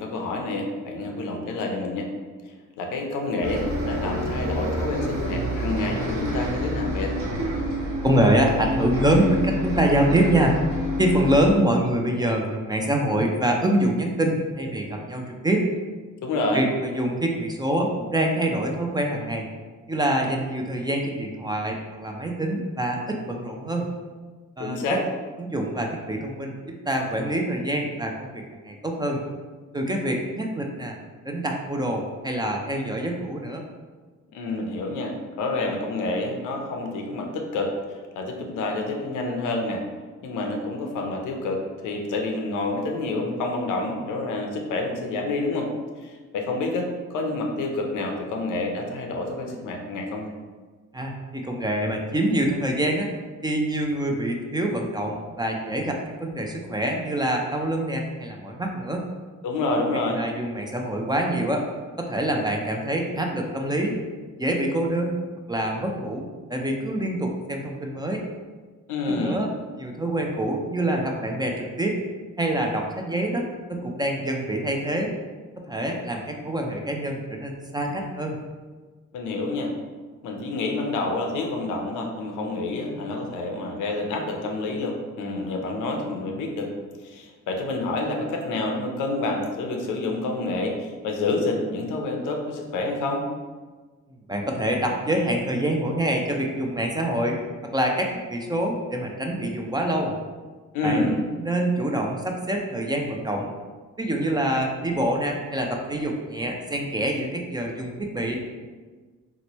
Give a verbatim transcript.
Và câu hỏi này á, bạn vui lòng trả lời cho mình nha. Là cái công nghệ đã làm thay đổi thói quen sinh hoạt hàng ngày của chúng ta như thế nào vậy? Công nghệ á, ảnh hưởng lớn đến cách chúng ta giao tiếp nha. Khi phần lớn mọi người bây giờ dùng mạng xã hội và ứng dụng nhắn tin thay vì gặp nhau trực tiếp, Đúng rồi, việc mà dùng thiết bị số cũng đang thay đổi thói quen hàng ngày, như là dành nhiều thời gian trên điện thoại hoặc là máy tính và ít bận rộn hơn. chính Ờ, xác. các ứng dụng và thiết bị thông minh giúp ta quản lý thời gian và công việc hàng ngày tốt hơn, từ cái việc nhắc lịch nè đến đặt mua đồ hay là theo dõi giấc ngủ nữa. Ừm, mình hiểu nha. Rõ ràng là công nghệ á, nó không chỉ có mặt tích cực là giúp chúng ta giao tiếp nhanh hơn nè, nhưng mà nó cũng có phần là tiêu cực. Thì tại vì mình ngồi máy tính nhiều, không vận động, rõ ràng là sức khỏe mình sẽ giảm đi đúng không? Vậy không biết á, có những mặt tiêu cực nào từ công nghệ đã thay đổi thói quen sinh hoạt hàng ngày không? À, khi công nghệ mà chiếm nhiều thời gian á, thì nhiều người bị thiếu vận động và dễ gặp các vấn đề sức khỏe như là đau lưng nè hay là mỏi mắt nữa. Đúng rồi, đúng Việc rồi. mà dùng mạng xã hội quá nhiều á, có thể làm bạn cảm thấy áp lực tâm lý, dễ bị cô đơn hoặc là mất ngủ tại vì cứ liên tục xem thông tin mới. Hơn Ừm, nữa, nhiều thói quen cũ như là gặp bạn bè trực tiếp hay là đọc sách giấy đó, nó cũng đang dần bị thay thế, có thể làm các mối quan hệ cá nhân trở nên xa cách hơn. mình hiểu nha. Mình chỉ nghĩ ban đầu là thiếu vận động thôi, nhưng mà không nghĩ á, là nó có thể mà gây lên áp lực tâm lý luôn. Ừm, nhờ bạn nói thì mình mới biết được. Vậy cho mình hỏi là có cách nào để mà cân bằng giữa việc sử dụng công nghệ và giữ gìn những thói quen tốt của sức khỏe hay không? Bạn có thể đặt giới hạn thời gian mỗi ngày cho việc dùng mạng xã hội hoặc là các thiết bị số để mà tránh bị dùng quá lâu. Bạn Ừm, cũng nên chủ động sắp xếp thời gian vận động, ví dụ như là đi bộ nè hay là tập thể dục nhẹ xen kẽ giữa các giờ dùng thiết bị.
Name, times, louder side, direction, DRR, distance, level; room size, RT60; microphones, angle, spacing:
voice 1, 0.0-2.1 2.5-7.1 16.2-16.6 24.6-25.0 34.3-39.8 40.2-50.3 59.4-60.2 68.9-69.4 79.1-79.7 80.2-86.7 87.0-93.2 100.7-101.2, left 2 dB, 90° left, 2 dB, 0.6 m, -28 dB
Bus, 3.4-11.5, left 1 dB, 70° right, 1.1 m, -28 dB
voice 2, 8.0-10.5 11.0-15.7 16.5-19.5 19.9-23.9 24.6-25.0 25.4-29.2 29.7-30.9 31.2-33.6 50.9-53.1 53.4-59.0 60.1-61.7 62.0-64.0 64.4-65.2 65.5-68.2 69.1-69.5 69.8-72.0 72.4-75.1 75.6-78.4 94.3-100.2 100.8-101.1 101.4-103.5 104.0-108.4, right 1 dB, 15° right, 1 dB, 0.4 m, -25 dB
2.9 x 2.2 x 4.0 m, 1.4 s
cardioid pair, 90°, 30 cm